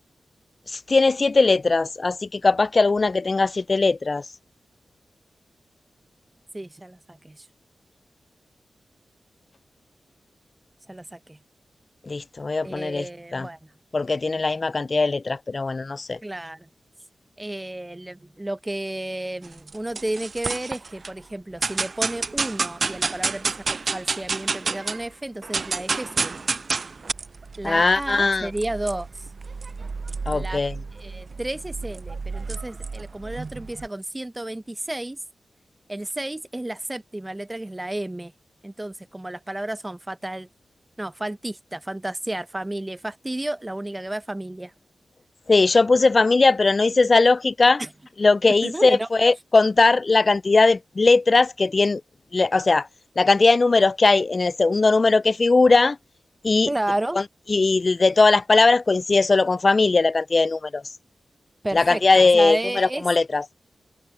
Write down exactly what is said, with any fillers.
Tiene siete letras, así que capaz que alguna que tenga siete letras. Sí, ya lo saqué yo. Ya lo saqué. Listo, voy a poner Eh, esta, bueno, porque tiene la misma cantidad de letras, pero bueno, no sé. claro. Eh, le- lo que mm, uno tiene que ver es que, por ejemplo, si le pone uno y a la palabra empieza con falseamiento, empieza con F, entonces la F es uno. La A Ah, sería dos. ok. La eh, tres es L, pero entonces, el- como el otro empieza con ciento veintiséis, el seis es la séptima letra, que es la M. Entonces, como las palabras son fatal, no, faltista, fantasear, familia y fastidio, la única que va es familia. Sí, yo puse familia, pero no hice esa lógica. Lo que hice Bueno, fue contar la cantidad de letras que tiene, le- o sea, la cantidad de números que hay en el segundo número que figura y, claro, con- y de todas las palabras coincide solo con familia la cantidad de números, la cantidad perfecto. O sea, de números e- como es letras.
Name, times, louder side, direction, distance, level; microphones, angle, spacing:
voice 1, 0.7-4.2 12.1-13.1 13.3-13.5 13.9-16.2 27.6-28.5 30.3-30.7 45.5-47.8 48.2-52.0 52.3-52.9 53.2-56.0 56.4-56.7 57.5-60.8 61.7-63.4, left 3 dB, 45° left, 0.4 m, -19 dB
voice 2, 6.5-7.5 10.9-11.4 12.6-13.7 16.2-16.7 17.4-26.4 27.6-29.1 30.3-30.6 30.9-35.2 35.9-38.3 38.6-40.5 41.0-44.7 47.8-47.9 48.6-49.1 56.7-57.2 61.6-63.1, right 1 dB, 20° right, 1.1 m, -32 dB
sound 1, 19.4-21.1 21.6-25.1 25.4-33.9, right 4 dB, 55° right, 0.4 m, -30 dB
cardioid pair, 55°, 0 cm